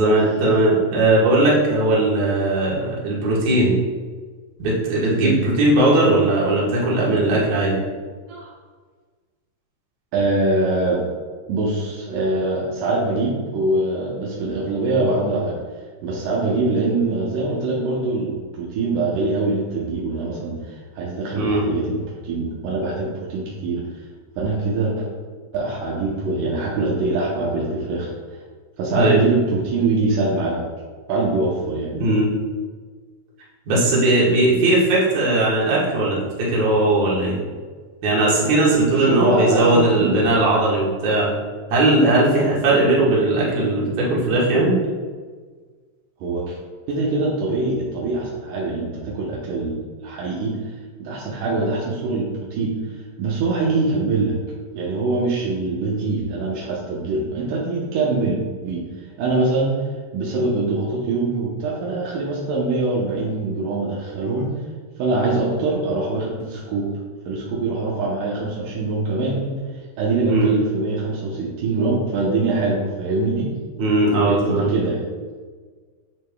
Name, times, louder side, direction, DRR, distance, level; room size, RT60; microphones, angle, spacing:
voice 1, 0.0-3.8 4.6-7.8 21.4-21.6 28.9-29.2 31.9-32.3 33.7-37.4 38.0-41.3 41.7-44.8 70.3-70.5 73.8-74.7, right 2 dB, 55° right, -6 dB, 2.4 m, -18 dB
voice 2, 10.1-11.1 11.5-15.6 16.0-23.8 24.4-25.1 25.5-28.1 28.8-30.6 31.1-31.9 38.8-40.3 46.2-46.6 46.9-49.8 50.0-50.5 51.0-52.7 53.2-54.3 54.7-58.4 58.6-58.8 59.2-59.7 60.1-64.5 65.0-66.9 67.3-69.6 70.0-73.5 74.3-75.0, right 3 dB, 75° right, -4 dB, 1.9 m, -23 dB
9.0 x 6.5 x 2.3 m, 1.5 s
omnidirectional pair, 5.0 m